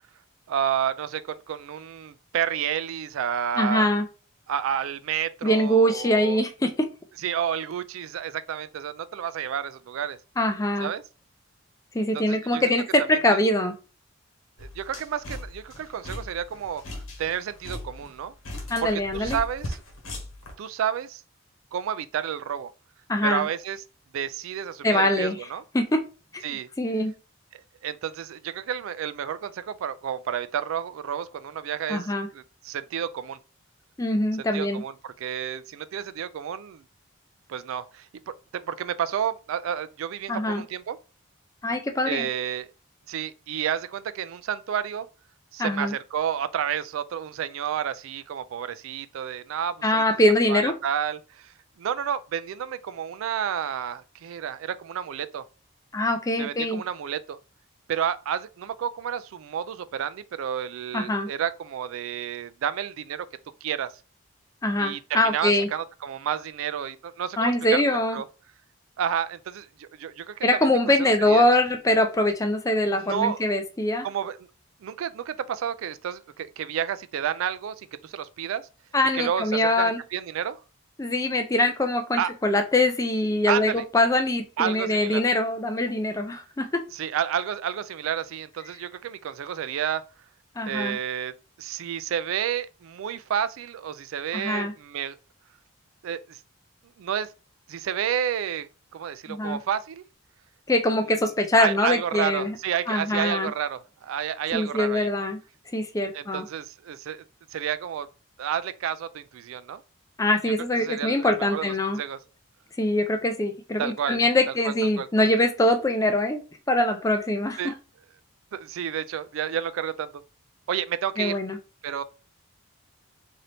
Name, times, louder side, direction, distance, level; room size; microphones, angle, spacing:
voice 1, 0.5-3.9 4.5-6.4 7.2-10.2 10.8-11.0 12.1-12.7 13.3-13.4 14.6-18.3 18.8-19.8 20.6-21.2 21.7-22.7 23.2-23.8 24.1-25.6 26.4-26.7 27.5-33.4 34.5-36.8 37.5-38.1 38.5-41.0 42.1-42.7 43.1-45.1 45.5-50.2 50.5-55.5 56.4-57.4 57.9-63.3 63.6-63.9 64.8-68.3 69.0-70.7 71.0-71.5 72.9-73.4 74.0-74.4 74.8-78.6 79.1-80.6 82.2-82.3 83.5-83.8 84.6-85.2 86.9-90.0 90.7-91.3 91.6-95.2 96.0-96.4 97.0-97.3 97.7-100.0 101.6-105.1 106.1-107.2 107.5-108.1 108.4-109.8 110.5-112.2 113.8-114.2 114.5-115.3 117.6-117.7 118.5-120.2 120.7-121.4 121.8-122.0, right 9 dB, 75° right, 0.3 m, -30 dB
voice 2, 3.6-4.0 5.4-6.9 10.4-10.9 11.9-13.7 18.7-19.4 23.1-23.5 24.8-25.4 25.7-26.0 26.3-26.4 26.8-27.1 31.9-32.3 34.0-34.8 40.3-40.6 41.6-42.3 45.6-45.9 49.8-50.8 55.9-56.8 60.9-61.3 64.6-65.7 67.4-68.2 70.4-74.1 78.9-80.0 81.0-86.8 90.6-91.0 94.3-94.7 99.3-99.6 100.7-102.6 102.9-103.5 104.5-105.4 105.7-106.5 110.2-112.0 112.8-117.7 121.2-121.6, left 1 dB, 15° left, 0.4 m, -23 dB
sound 1, 14.6-20.5, left 1 dB, 80° left, 1.1 m, -38 dB
3.9 x 2.7 x 3.3 m
head